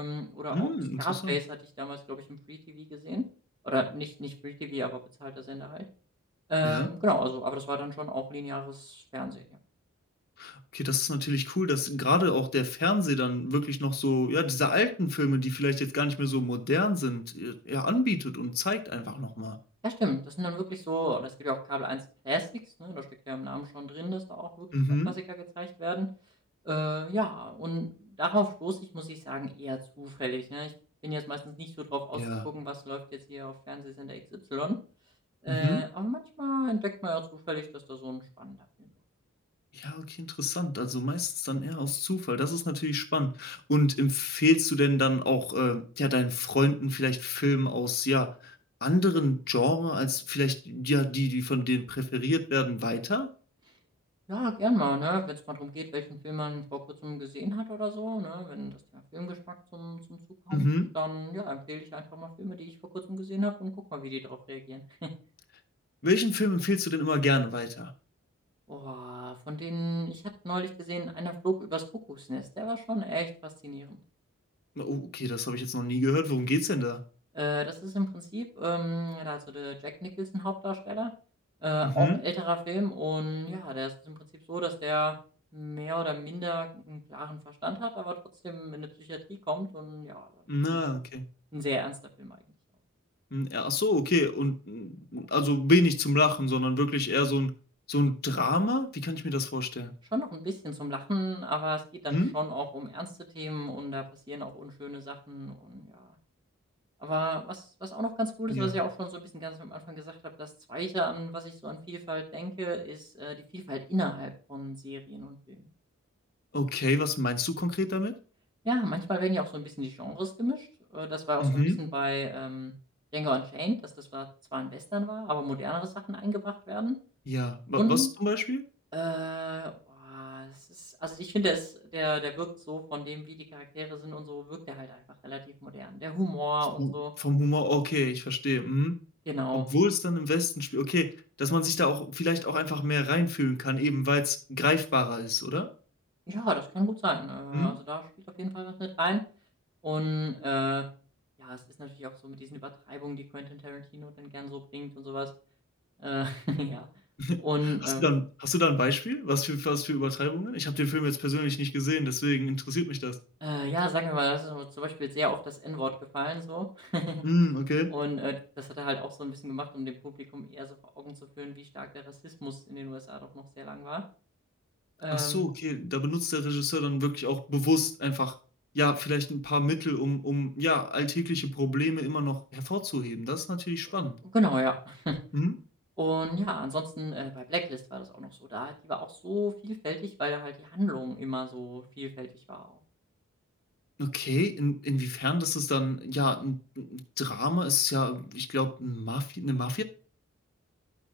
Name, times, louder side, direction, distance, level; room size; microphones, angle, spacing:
voice 1, 0.0-0.7 1.0-2.2 2.5-3.2 3.6-5.8 6.5-9.6 19.8-22.0 22.2-22.5 22.8-24.7 25.1-26.1 26.7-30.7 31.0-33.0 33.3-34.8 35.4-38.9 54.3-59.4 59.7-60.2 60.5-60.7 60.9-62.7 63.1-65.1 68.7-71.8 72.1-74.0 77.4-81.1 81.6-85.2 85.5-88.1 88.4-89.2 89.5-90.3 90.7-90.8 91.5-92.4 100.1-103.1 103.3-106.2 107.0-115.7 118.6-120.7 120.9-122.7 123.1-124.3 124.5-127.0 127.8-128.1 128.9-130.6 131.0-137.1 139.3-139.7 146.3-148.0 148.4-149.2 149.8-150.9 151.4-155.3 156.0-156.9 157.4-158.1 163.4-167.2 167.9-174.0 175.0-175.5 184.3-185.2 186.0-192.6, equal, 20° right, 1.8 m, -33 dB
voice 2, 0.5-1.4 6.6-6.9 10.4-19.6 24.7-25.1 32.1-32.4 35.5-35.8 39.7-48.5 48.8-53.3 60.5-60.9 66.0-67.9 74.8-77.0 81.8-82.2 90.5-91.3 93.3-97.5 97.9-99.9 102.1-102.3 108.5-108.7 116.5-118.1 121.4-121.8 127.3-128.6 136.8-138.9 139.5-141.1 141.4-145.7 147.5-147.8 157.2-157.4 157.7-163.2 167.2-167.9 175.1-178.3 178.7-184.2 185.3-185.5 194.0-199.8, left 2 dB, 45° left, 1.2 m, -28 dB
14.0 x 5.1 x 2.5 m
head